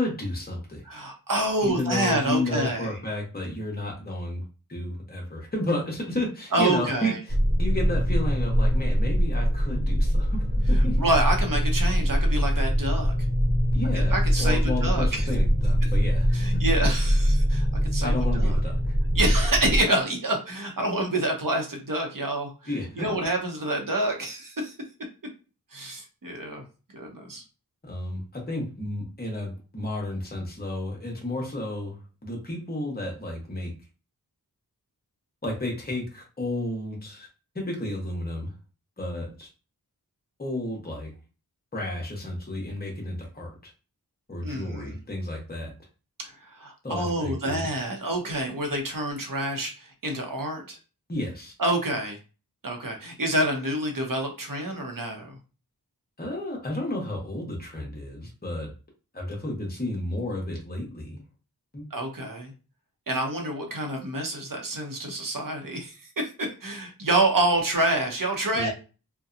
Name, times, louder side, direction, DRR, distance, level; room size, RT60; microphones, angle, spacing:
voice 1, 0.0-0.8 1.6-4.4 4.7-7.1 7.6-11.0 13.7-16.4 18.0-19.0 22.7-23.1 27.8-33.7 35.4-37.3 37.5-38.5 39.0-39.5 40.4-41.1 41.7-43.7 44.3-45.7 46.8-47.7 51.1-51.5 56.2-58.7 59.1-61.2 61.7-61.8 68.5-68.7, left 1 dB, 25° left, -1 dB, 0.8 m, -32 dB
voice 2, 0.8-2.9 6.5-7.2 10.7-13.1 13.9-15.3 16.3-17.7 17.9-18.6 19.1-22.5 22.9-24.8 25.7-26.6 26.9-27.4 44.4-45.0 46.2-50.8 51.6-52.2 52.6-55.4 61.9-62.5 63.1-68.7, right 1 dB, 60° right, 2 dB, 0.8 m, -27 dB
sound 1, 7.3-19.8, equal, 45° left, 1.1 m, -23 dB
2.7 x 2.1 x 2.4 m, 0.33 s
wide cardioid pair, 50°, 38 cm